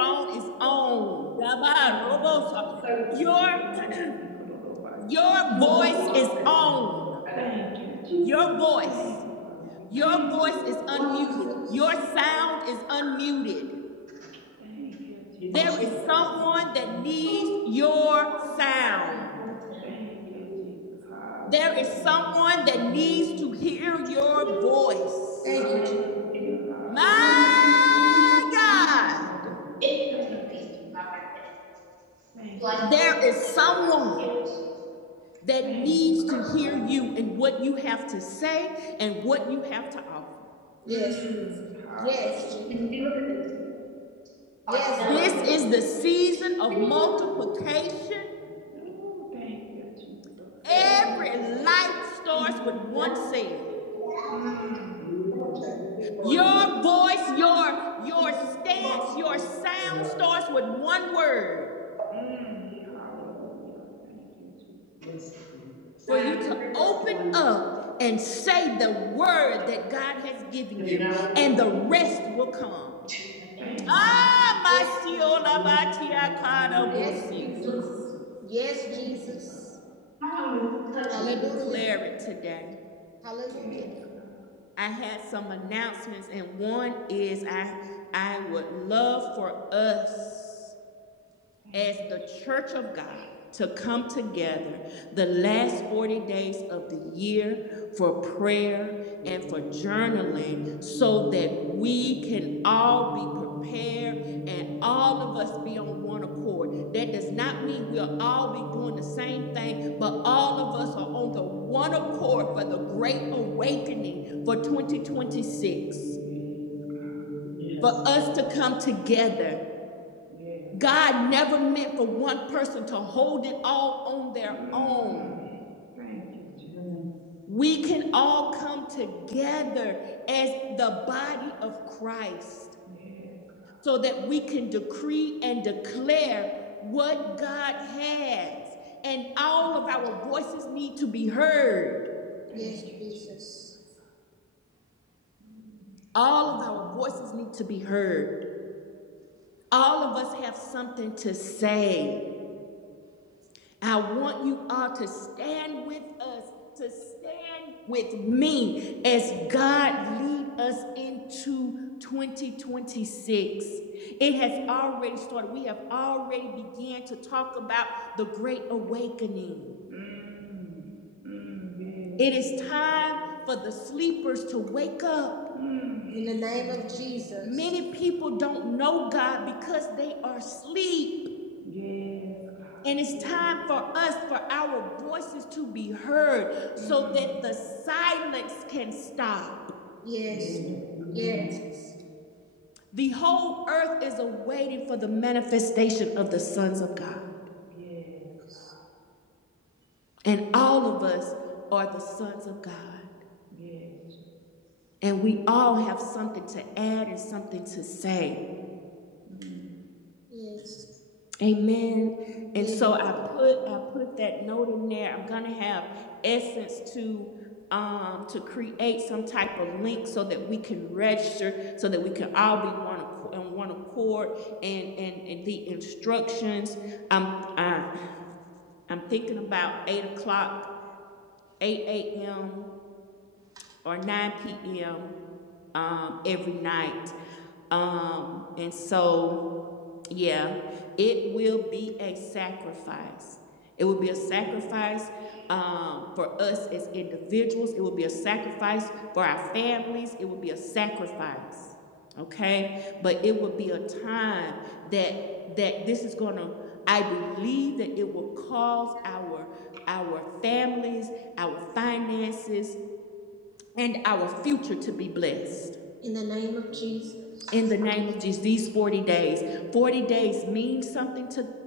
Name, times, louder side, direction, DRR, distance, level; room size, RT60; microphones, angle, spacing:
voice 1, 0.0-2.6 3.1-4.1 5.0-7.2 8.2-8.9 9.9-11.3 11.7-13.6 15.5-18.3 18.6-19.2 19.5-19.6 21.5-25.1 26.9-29.5 32.8-34.2 35.4-40.3 45.0-47.1 47.4-48.3 50.6-51.9 52.3-53.7 56.2-58.3 58.6-61.7 66.1-67.6 68.0-71.0 71.4-73.0 73.9-77.4 81.2-81.4 81.7-82.8 84.8-87.7 88.1-90.1 91.7-93.2 93.5-98.9 99.3-104.2 104.5-114.2 114.5-115.8 117.8-119.6 120.7-125.3 127.5-130.0 130.3-132.4 133.8-136.5 136.8-138.5 139.0-142.0 146.1-148.3 149.7-152.2 153.8-155.1 155.4-156.4 156.8-156.9 157.2-161.7 162.0-163.5 164.0-167.9 168.2-169.7 172.2-173.2 173.5-175.3 177.4-181.1 182.8-187.6 187.9-188.4 188.7-189.5 192.9-197.2 200.2-201.2 201.7-203.1 205.0-208.4 211.4-212.1 212.5-215.8 216.2-217.3 217.7-221.5 221.8-224.3 224.6-227.3 227.6-228.1 228.9-230.5 231.6-232.7 233.8-235.1 235.7-236.9 237.3-237.4 237.7-239.4 240.1-240.6 241.0-243.1 243.8-245.0 245.5-248.8 249.2-251.4 252.2-254.6 254.8-255.1 255.5-256.5 256.9-259.5 259.9-261.1 261.4-262.7 263.8-265.4 267.5-271.5, left 5 dB, 55° left, 9 dB, 0.4 m, -26 dB
voice 2, 0.6-1.0 1.8-2.0 2.8-3.1 5.5-6.7 7.0-7.5 8.1-8.4 10.5-10.7 10.9-11.5 12.3-12.4 13.0-13.1 14.2-14.3 16.1-16.2 17.2-17.5 18.7-19.9 20.5-20.6 24.4-25.0 25.8-25.9 26.3-26.6 27.1-28.8 29.8-30.6 30.9-31.5 32.6-33.1 33.6-34.6 36.3-36.7 42.7-43.4 44.7-45.5 46.7-47.4 50.7-51.2 51.5-51.7 52.3-52.4 52.9-53.2 53.7-54.5 55.3-55.8 56.2-56.4 57.2-57.3 58.2-58.4 58.7-59.5 59.8-60.1 62.0-62.1 65.3-65.4 66.1-67.4 70.8-71.5 73.1-74.1 77.6-77.8 80.2-81.3, right 1 dB, 40° right, -3 dB, 1.5 m, -30 dB
voice 3, 1.9-2.9 3.6-5.1 7.3-11.6 14.3-15.5 16.2-16.9 19.8-22.2 25.5-27.8 28.8-31.0 32.3-32.8 35.6-36.6 40.9-43.9 45.1-45.8 48.7-50.6 50.8-51.7 54.2-55.1 62.1-64.8 71.5-72.0 73.6-74.8 76.8-78.3 78.9-80.0 81.4-81.9 83.5-84.5 91.6-92.1 93.1-93.3 116.2-117.4 117.7-117.9 120.3-120.8 124.4-125.6 126.0-126.8 132.9-133.9 139.6-140.0 142.5-143.7 144.0-144.1 145.4-146.0 169.9-172.6 172.9-173.3 175.5-177.8 181.6-183.5 183.8-183.9 186.7-187.4 190.3-191.4 197.7-198.9 203.5-204.0 205.1-205.3 205.7-205.8 209.3-209.8 212.8-213.3 244.0-244.7 245.2-245.5 266.6-267.2, right 2 dB, 75° right, 2 dB, 0.7 m, -39 dB
voice 4, 2.9-4.3 8.4-8.5 9.4-10.0 15.4-15.7 15.9-16.1 16.4-17.1 22.0-23.9 25.3-27.1 27.4-28.1 46.7-48.0 48.5-49.0 55.0-56.7 63.2-63.3 65.0-65.2 65.5-66.1 75.3-77.4 117.4-117.9 126.5-127.1 146.4-147.2 190.2-191.5 210.5-210.7, left 1 dB, 85° left, 5 dB, 0.8 m, -36 dB
voice 5, 11.0-11.6 15.6-16.1 25.4-25.8 40.8-41.5 42.0-42.6 44.7-45.5 74.7-75.3 76.9-77.1 77.4-77.8 78.4-79.4 81.1-81.9 83.2-83.8 142.5-143.8 176.1-177.7 190.0-190.5 191.1-191.5 198.5-198.7 210.3-210.8 212.5-212.8 233.6-233.7 266.0-267.6, equal, 20° right, 4 dB, 0.5 m, -33 dB
sound 1, 99.2-118.4, equal, 5° left, 0.9 m, -35 dB
8.1 x 3.6 x 6.4 m, 2.5 s
head